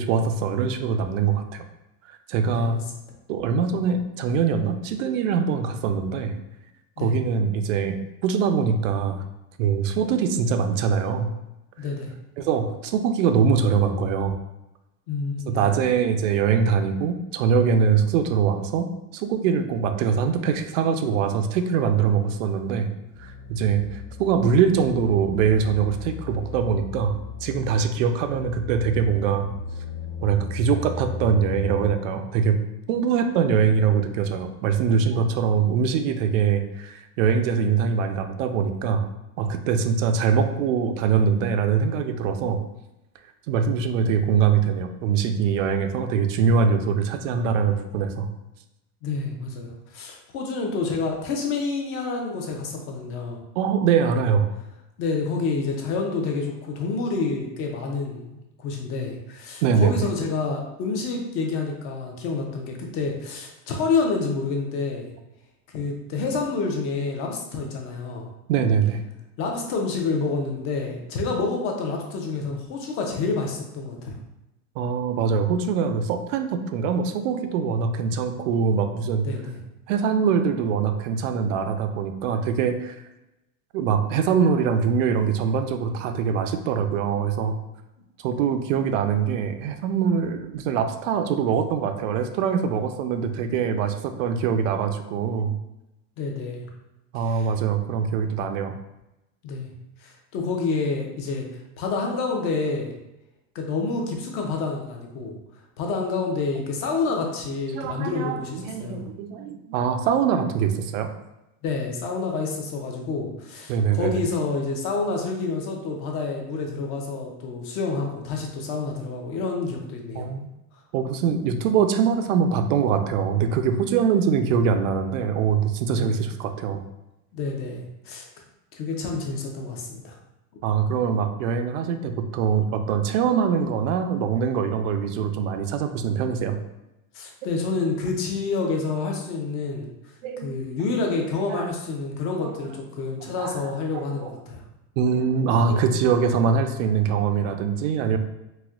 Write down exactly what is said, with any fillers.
좋았었어 이런 식으로 남는 것 같아요. 제가 또 얼마 전에 작년이었나? 시드니를 한번 갔었는데 네. 거기는 이제 호주다 보니까 그 소들이 진짜 많잖아요. 네네. 그래서 소고기가 너무 저렴한 거예요. 그래서 음, 낮에 이제 여행 다니고 저녁에는 숙소 들어와서 소고기를 꼭 마트 가서 한두 팩씩 사가지고 와서 스테이크를 만들어 먹었었는데 이제 소가 물릴 정도로 매일 저녁을 스테이크로 먹다 보니까 지금 다시 기억하면 그때 되게 뭔가 뭐랄까 귀족 같았던 여행이라고 해야 될까요? 되게 풍부했던 여행이라고 느껴져요. 말씀 주신 것처럼 음식이 되게 여행지에서 인상이 많이 남다 보니까 아 그때 진짜 잘 먹고 다녔는데 라는 생각이 들어서 좀 말씀 주신 거에 되게 공감이 되네요. 음식이 여행에서 되게 중요한 요소를 차지한다라는 부분에서. 네, 맞아요. 호주는 또 제가 태스메니아라는 곳에 갔었거든요. 어, 네, 알아요. 네, 거기 이제 자연도 되게 좋고 동물이 꽤 많은 곳인데 거기서 네네네. 제가 음식 얘기하니까 기억났던 게 그때 철이었는지 모르겠는데 그때 해산물 중에 랍스터 있잖아요. 네네네. 랍스터 음식을 먹었는데 제가 먹어봤던 랍스터 중에서는 호주가 제일 맛있었던 것 같아요. 어, 맞아요. 호주가 그 서프앤터프인가? 뭐 소고기도 워낙 괜찮고, 막 무슨 네네. 해산물들도 워낙 괜찮은 나라다 보니까 되게 그막 해산물이랑 육류 이런 게 전반적으로 다 되게 맛있더라고요. 그래서 저도 기억이 나는 게 해산물, 무슨 랍스타 저도 먹었던 것 같아요. 레스토랑에서 먹었었는데 되게 맛있었던 기억이 나가지고. 네네. 아, 맞아요. 그런 기억이 또 나네요. 네. 또 거기에 이제 바다 한가운데 그러니까 너무 깊숙한 바다는 아니고 바다 한가운데 이렇게 사우나 같이 이렇게 만들어 놓은 곳이 있었어요. 아, 사우나 같은 게 있었어요? 네, 사우나가 있었어 가지고 네네네네. 거기서 이제 사우나 즐기면서 또 바다에 물에 들어가서 또 수영하고 다시 또 사우나 들어가고 이런 기억도 있네요. 어, 어, 무슨 유튜버 채널에서 한번 봤던 것 같아요. 근데 그게 호주였는지는 기억이 안 나는데, 어, 진짜 재밌으셨을 것 같아요. 네네. 그게 참 재밌었던 것 같습니다. 아, 그러면 막 여행을 하실 때 보통 어떤 체험하는 거나 먹는 거 이런 걸 위주로 좀 많이 찾아보시는 편이세요? 네, 저는 그 지역에서 할 수 있는 그 유일하게 경험할 수 있는 그런 것들을 조금 찾아서 하려고 하는 것 같아요. 음, 아, 그 지역에서만 할 수 있는 경험이라든지 아니면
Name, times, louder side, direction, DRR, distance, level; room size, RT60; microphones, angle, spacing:
voice 1, 0.0-1.6 2.3-2.8 3.3-6.4 7.0-8.0 8.2-9.2 9.6-11.3 12.4-14.3 15.5-22.9 23.2-27.1 27.4-29.5 30.2-32.6 32.9-39.1 39.4-42.6 43.5-48.3 53.6-54.5 59.6-60.0 68.5-69.0 74.8-79.3 79.9-82.9 83.7-87.6 88.2-95.5 97.1-98.8 107.7-111.1 113.7-114.1 120.1-120.5 120.9-126.8 130.6-136.6 140.2-140.5 141.5-141.7 142.4-142.6 143.4-144.3 145.0-148.2, right 6 dB, 75° right, 7 dB, 0.5 m, -23 dB
voice 2, 2.5-2.8 7.0-7.1 11.8-12.1 15.1-15.7 49.0-53.4 55.0-65.1 65.7-68.3 69.4-74.2 79.2-79.6 96.2-96.7 97.2-97.5 99.4-99.7 100.0-101.5 101.8-102.9 103.5-105.3 105.8-109.1 111.6-120.3 125.9-126.2 127.3-128.2 128.7-130.1 137.1-139.9 140.4-144.6, left 4 dB, 35° left, 1 dB, 0.5 m, -28 dB
sound 1, 23.1-31.9, left 3 dB, 85° left, 1.1 m, -36 dB
4.1 x 2.2 x 2.3 m, 0.94 s
supercardioid pair, 155°, 39 cm